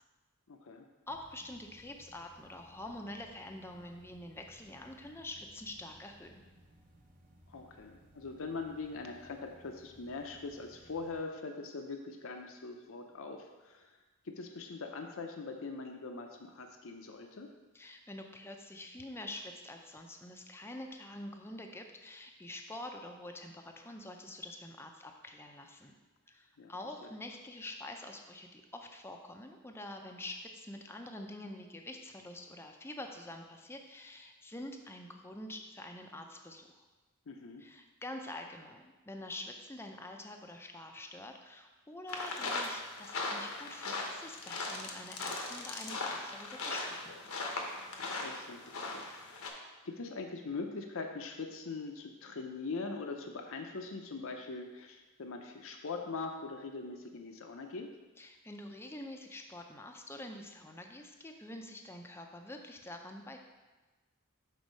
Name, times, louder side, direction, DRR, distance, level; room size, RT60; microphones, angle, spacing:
voice 1, 0.5-0.8 7.5-13.9 14.2-17.5 26.6-26.7 37.3-37.6 48.0-49.0 49.3-49.5 49.8-57.9, left 3 dB, 65° left, 4 dB, 0.6 m, -42 dB
voice 2, 1.1-6.4 17.7-25.9 26.3-36.9 37.6-47.0 58.2-63.4, left 1 dB, 10° left, 3 dB, 0.5 m, -46 dB
sound 1, 1.1-11.2, equal, 40° right, 1.1 m, -61 dB
sound 2, 42.1-49.5, left 3 dB, 85° left, 1.0 m, -39 dB
6.3 x 4.1 x 5.3 m, 1.2 s
head